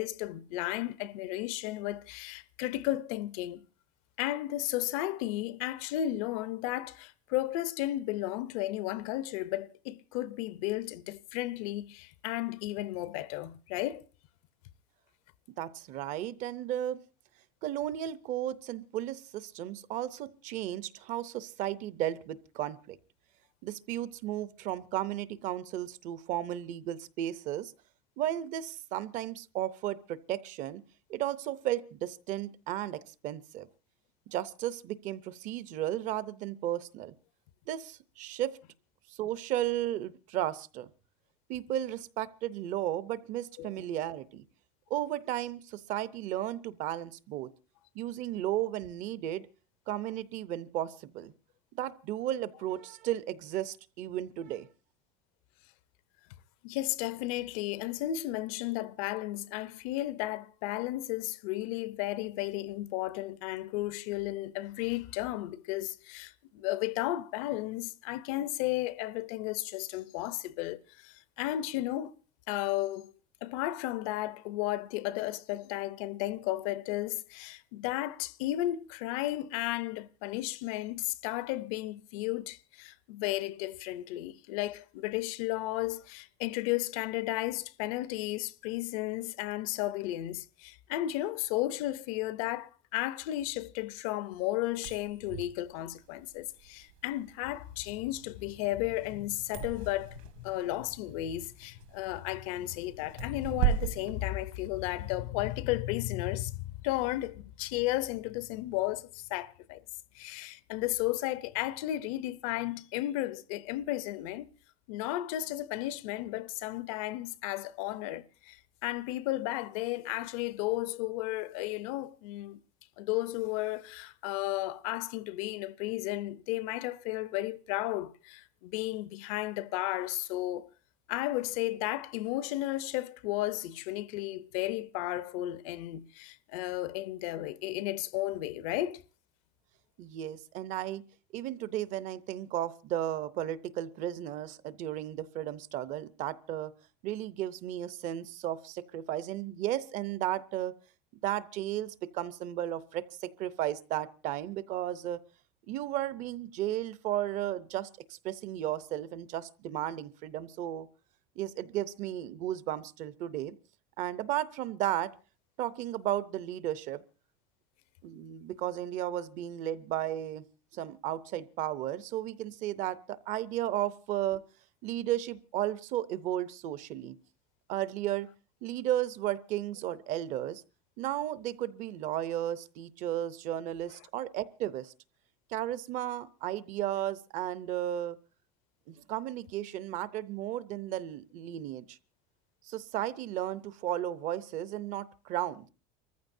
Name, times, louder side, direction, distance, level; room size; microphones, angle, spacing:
voice 1, 0.0-3.6 4.2-14.0 43.6-43.7 56.6-72.2 72.5-73.1 73.4-109.8 110.1-114.5 114.9-122.6 123.0-130.7 131.1-139.0, left 15 dB, 60° left, 0.7 m, -34 dB
voice 2, 15.6-17.0 17.6-23.0 23.6-27.7 28.2-30.8 31.1-33.7 34.3-37.1 37.7-38.6 39.2-40.9 41.5-44.4 44.9-47.5 47.9-49.5 49.9-51.3 51.8-54.7 140.0-141.0 141.3-146.7 147.0-150.8 151.2-155.2 155.7-160.9 161.4-163.6 164.0-165.1 165.6-167.0 168.0-170.4 170.7-174.4 174.8-177.2 177.7-178.3 178.6-180.6 181.0-184.9 185.5-188.2 188.9-192.0 192.6-195.7, right 13 dB, 40° right, 0.7 m, -34 dB
sound 1, 94.7-105.2, right 10 dB, 70° right, 1.9 m, -38 dB
30.0 x 14.5 x 2.6 m
cardioid pair, 170°, 20 cm